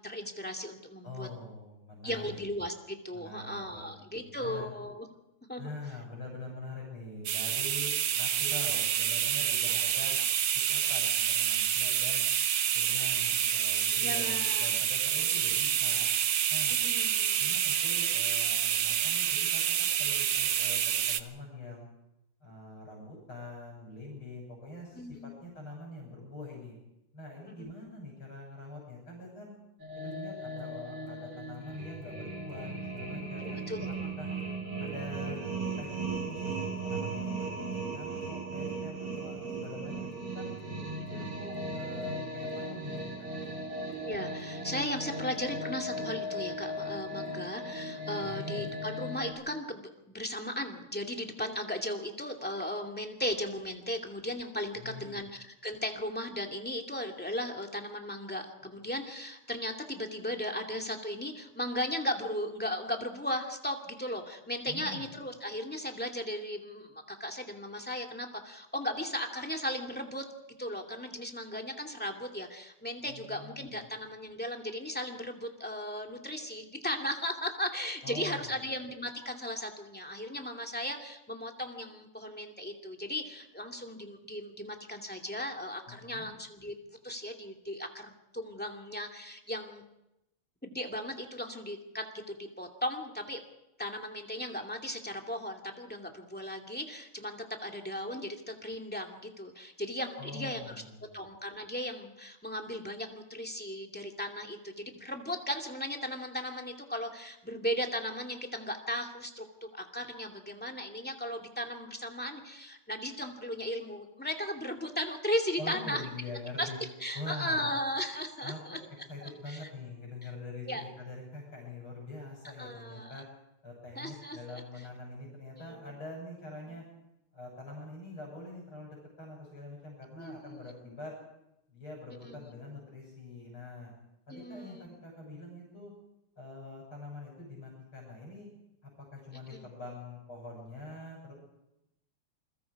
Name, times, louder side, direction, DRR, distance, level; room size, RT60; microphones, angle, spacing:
voice 1, 0.0-1.3 2.0-5.1 5.5-5.7 14.0-14.8 16.8-17.4 24.9-25.4 27.5-27.9 33.4-33.9 39.9-40.0 41.1-41.3 44.0-70.2 70.6-86.7 87.0-89.8 90.6-93.4 93.8-100.8 101.1-116.1 116.6-116.7 117.0-118.8 119.2-119.7 120.7-120.8 122.6-123.2 124.0-124.6 125.5-125.8 130.2-131.0 132.2-132.4 134.3-135.0 139.5-139.6, left 1 dB, 5° left, 2 dB, 2.3 m, -36 dB
voice 2, 1.0-2.4 3.1-4.7 5.6-10.2 10.7-12.2 12.7-16.1 16.5-16.8 17.4-19.6 20.0-21.9 22.4-26.7 27.1-29.5 30.0-34.3 34.8-35.4 35.8-40.5 41.4-43.6 48.2-48.7 54.7-55.2 64.7-65.1 73.1-73.8 78.0-78.5 85.9-86.3 100.2-101.2 115.6-116.8 117.1-117.7 118.4-123.3 123.6-126.8 127.3-131.1 131.7-133.9 134.3-135.9 136.4-138.5 138.8-141.3, left 2 dB, 70° left, -2 dB, 7.6 m, -44 dB
sound 1, 7.3-21.2, right 10 dB, 60° right, 1.4 m, -28 dB
sound 2, 29.8-49.3, right 2 dB, 80° right, 5.6 m, -37 dB
28.5 x 22.0 x 4.9 m, 0.88 s
omnidirectional pair, 2.4 m